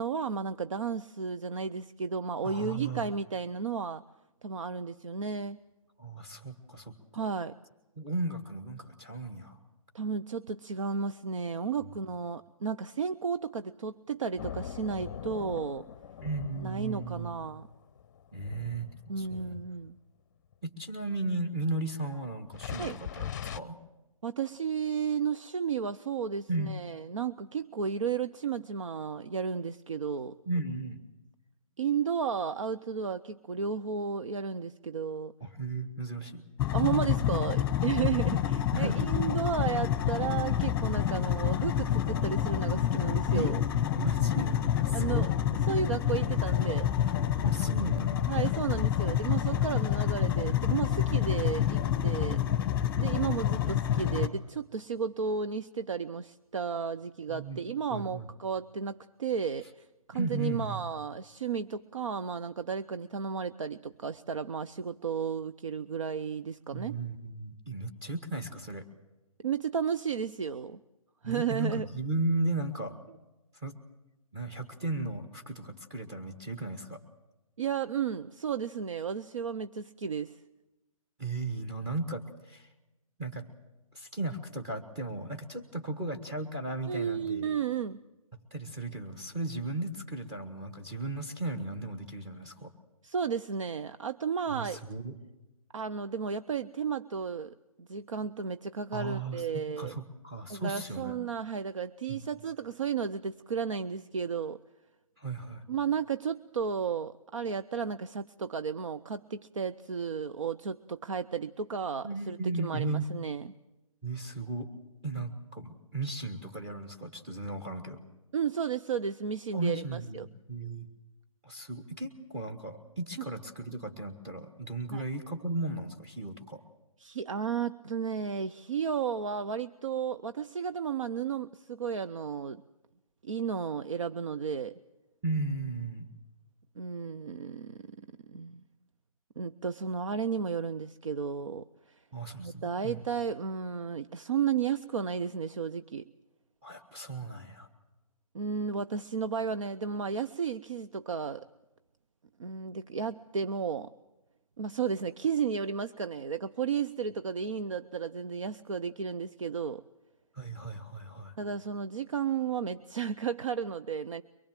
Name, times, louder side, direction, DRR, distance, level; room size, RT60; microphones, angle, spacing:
voice 1, 0.0-4.0 4.4-5.6 7.1-7.5 9.9-15.8 16.6-17.7 19.1-20.0 22.8-23.0 24.2-30.3 31.8-35.3 36.7-43.6 44.9-45.3 45.7-47.0 48.3-52.4 53.0-67.0 69.4-70.8 71.2-71.9 77.6-80.4 86.9-88.0 93.0-94.8 95.7-100.0 100.5-104.6 105.7-113.5 118.3-120.3 123.2-123.3 124.9-125.0 127.0-132.6 133.2-134.7 136.8-138.0 138.3-138.6 139.4-141.7 142.4-146.0 148.3-151.4 152.4-153.9 154.6-159.8 161.4-164.2, right 6 dB, 60° right, 11 dB, 0.7 m, -33 dB
voice 2, 2.4-3.1 6.0-6.9 8.0-9.6 11.8-11.9 16.2-17.4 18.3-18.9 19.2-19.6 20.6-23.8 26.5-26.7 30.4-31.0 35.4-36.4 38.0-38.2 38.7-39.1 43.3-43.6 43.9-45.3 47.4-48.3 57.3-57.6 57.9-58.3 60.1-60.9 66.7-68.8 71.2-72.9 73.5-73.7 74.3-77.0 81.2-82.7 83.2-83.4 83.9-87.5 88.5-92.7 94.5-95.2 98.9-101.2 102.1-102.3 105.2-105.6 112.0-113.1 114.0-114.7 115.0-118.0 119.5-120.9 121.4-126.6 135.2-136.1 142.1-143.0 146.6-147.7 160.3-161.4, right 2 dB, 15° right, 6 dB, 1.4 m, -35 dB
sound 1, 14.4-19.8 20.5-20.6 22.5-23.6, left 9 dB, 30° left, 0.7 m, -41 dB
sound 2, 36.6-54.3, left 10 dB, 15° left, 1.2 m, -28 dB
23.5 x 20.5 x 7.5 m, 1.0 s
figure-of-eight pair, 145°, 18 cm